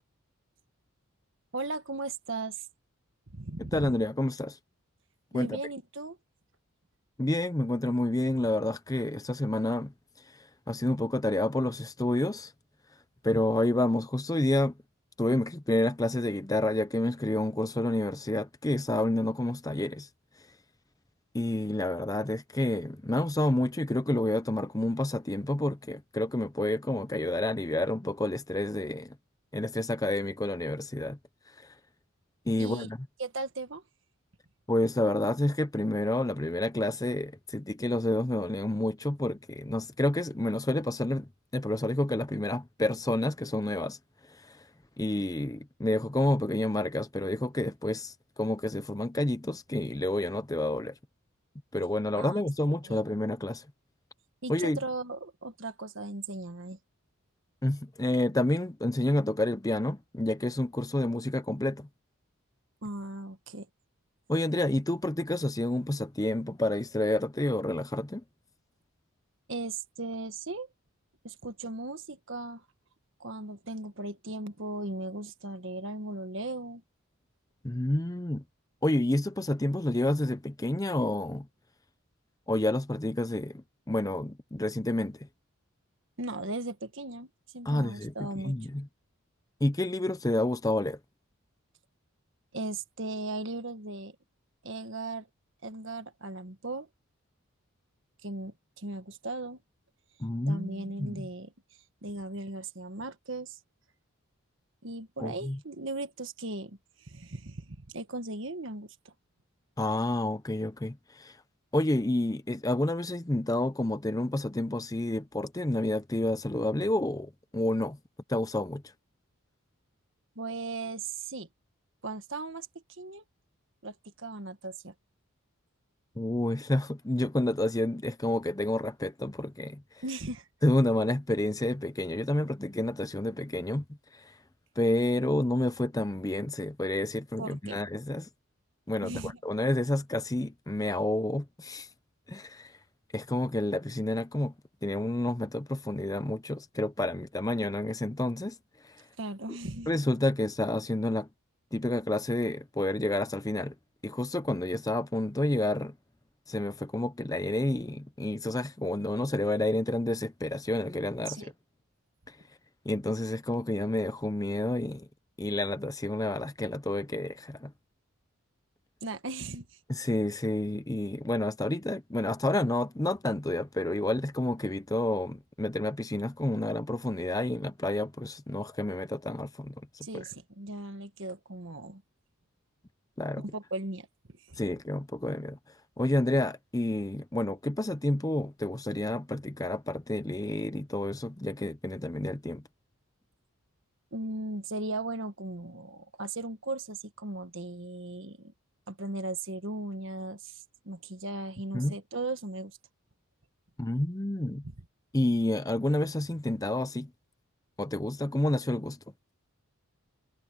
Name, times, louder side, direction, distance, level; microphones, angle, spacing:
voice 1, 1.5-2.6 3.3-4.0 5.3-6.2 32.6-32.9 33.2-33.8 52.2-52.4 52.7-53.0 54.4-56.8 62.8-63.7 69.5-70.7 71.2-72.6 73.2-76.8 86.2-88.5 92.5-94.1 94.6-95.3 95.6-96.9 98.2-99.6 100.5-101.5 102.0-103.6 104.8-106.8 107.0-108.9 120.3-121.5 122.0-122.7 123.0-123.2 123.8-124.9 130.0-130.5 137.4-137.8 139.0-139.3 149.2-149.9 161.3-161.5 169.0-169.6 180.0-182.0 183.4-184.6 194.1-198.5 198.9-202.8, right 2 dB, 55° right, 1.6 m, -37 dB
voice 2, 3.7-4.6 5.3-5.6 7.2-9.9 10.3-12.5 13.2-14.7 15.2-20.1 21.3-29.1 29.5-31.2 31.5-31.7 32.5-33.0 34.7-44.0 44.3-44.7 45.0-50.9 51.7-53.7 54.5-54.8 57.6-61.9 64.3-68.2 77.6-78.4 78.8-81.5 82.5-85.2 87.6-88.9 89.6-91.0 100.2-101.3 105.2-105.6 109.8-111.4 111.7-118.0 118.3-118.8 126.2-130.0 130.6-133.8 134.1-134.4 134.8-138.3 138.9-141.9 142.3-142.8 143.1-144.5 144.8-148.6 148.8-149.1 149.9-151.3 151.7-153.7 154.0-155.9 156.5-161.5 162.3-162.4 162.8-165.1 165.4-167.7 169.9-180.2 183.2-183.4 184.6-185.6 186.0-192.6 201.7-202.0 203.8-204.6 205.1-207.1 207.8-209.0, left 1 dB, 15° left, 0.6 m, -29 dB
head